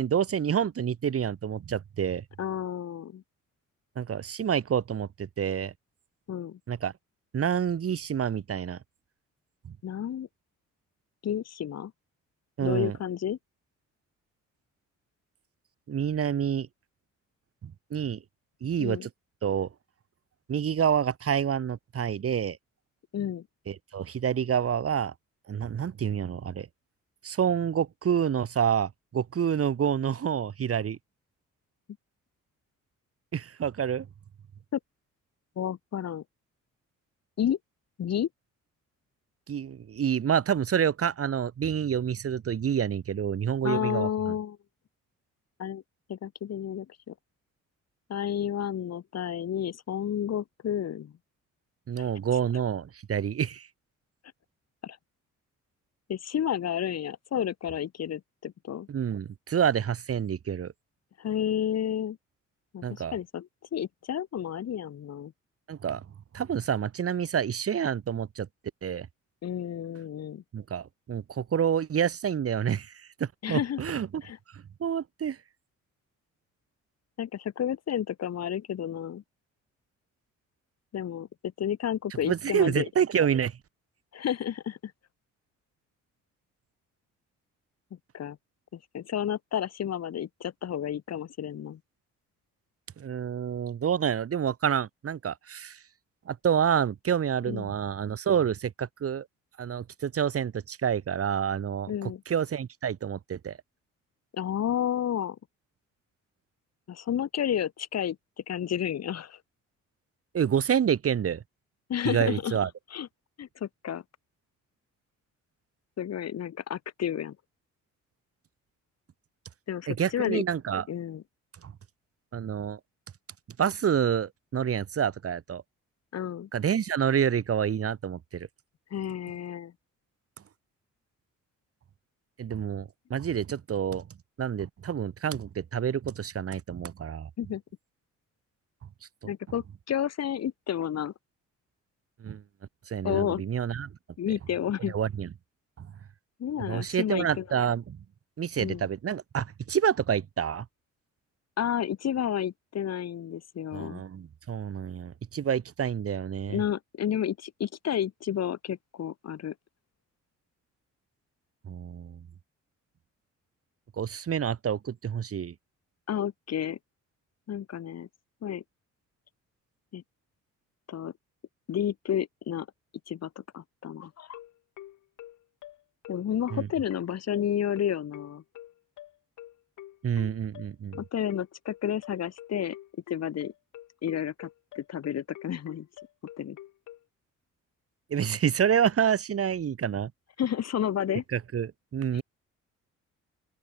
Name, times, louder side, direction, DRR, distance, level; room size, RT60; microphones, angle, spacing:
voice 1, 0.0-2.2 4.0-5.7 6.7-6.9 7.3-8.8 9.7-9.8 12.6-13.0 15.9-16.7 17.6-18.2 18.6-19.1 19.4-19.7 20.5-22.6 23.7-25.1 25.5-26.7 27.2-31.0 33.3-34.1 39.5-44.1 51.9-53.7 58.9-60.7 62.8-63.2 65.7-66.0 66.3-68.5 68.8-69.1 70.5-72.9 73.2-74.2 74.5-75.4 82.2-83.6 93.0-95.8 96.3-99.3 99.6-103.6 110.3-111.4 112.0-112.7 119.9-120.8 121.6-121.7 122.3-122.8 123.6-125.6 126.5-128.5 132.4-134.1 134.4-137.3 142.2-142.4 142.9-143.9 144.9-145.3 145.8-145.9 146.6-148.0 148.4-150.7 153.7-156.6 161.7-162.2 164.0-165.5 176.5-176.7 180.0-181.0 188.1-190.1 191.3-192.2, right 8 dB, 50° right, 1.9 m, -28 dB
voice 2, 2.4-3.2 6.3-6.6 9.8-10.3 11.2-11.9 12.6-13.4 18.8-19.1 23.1-23.5 34.7-34.8 35.6-36.2 37.4-37.6 38.0-38.3 43.6-44.6 45.6-45.8 46.1-47.1 48.1-51.1 52.0-52.1 54.8-55.0 56.1-58.9 61.2-62.2 62.7-65.3 69.4-70.4 73.4-73.8 74.2-74.4 77.2-79.2 80.9-82.8 84.1-84.9 88.1-88.4 88.7-91.8 97.4-97.7 101.9-102.2 104.3-105.4 106.9-108.2 108.5-109.4 111.9-112.6 112.9-113.1 113.4-114.0 116.0-117.4 119.7-120.4 120.9-121.2 126.1-126.5 128.9-129.7 137.4-137.6 139.2-141.1 143.0-143.4 144.2-144.9 146.4-147.4 148.6-148.9 151.6-154.0 156.5-159.5 166.1-166.8 167.5-168.1 168.4-168.6 169.9-170.0 170.9-171.1 171.7-172.7 173.1-174.4 176.1-178.4 181.0-182.8 183.1-183.5 184.0-184.5 184.8-185.9 186.4-186.6 190.4-191.2, left 9 dB, 55° left, 2.1 m, -31 dB
sound 1, 174.3-187.0, left 13 dB, 80° left, 4.4 m, -46 dB
open air
cardioid pair, 90°, 30 cm